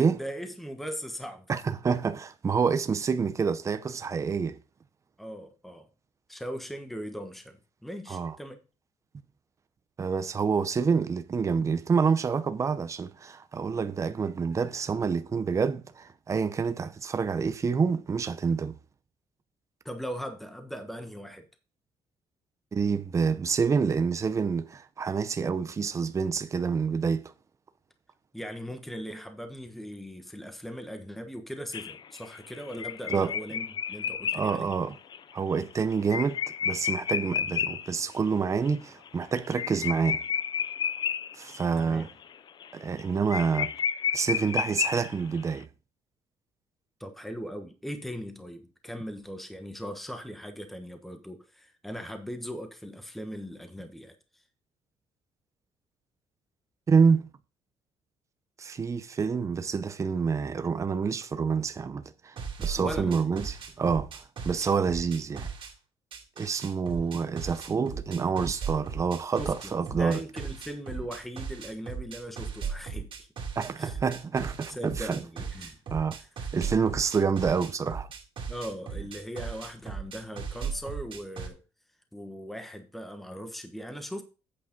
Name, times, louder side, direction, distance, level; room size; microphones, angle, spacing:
voice 1, 0.0-1.5 5.2-5.9 6.3-8.6 19.8-21.5 28.3-34.7 41.8-42.1 47.0-54.4 62.8-63.2 69.4-73.3 73.8-74.0 74.7-75.8 76.2-76.5 78.5-81.6 82.1-84.2, equal, ahead, 1.2 m, -39 dB
voice 2, 1.5-4.6 8.1-8.3 10.0-18.8 22.7-27.3 33.1-33.3 34.3-34.9 35.3-36.4 36.6-40.2 41.3-42.1 42.7-43.7 44.1-45.7 56.9-57.3 58.6-65.5 66.4-70.2 73.6-75.2 75.9-76.2 76.5-78.1, right 5 dB, 25° right, 0.7 m, -27 dB
sound 1, 31.7-37.9 38.3-38.4 38.7-38.8 39.1-41.6 42.0-42.3 42.6-42.7 43.0-43.1 43.3-45.4, left 8 dB, 40° left, 0.5 m, -31 dB
sound 2, 62.4-65.7 66.1-81.5, right 6 dB, 50° right, 2.7 m, -37 dB
8.7 x 5.0 x 5.2 m
cardioid pair, 130°, 11 cm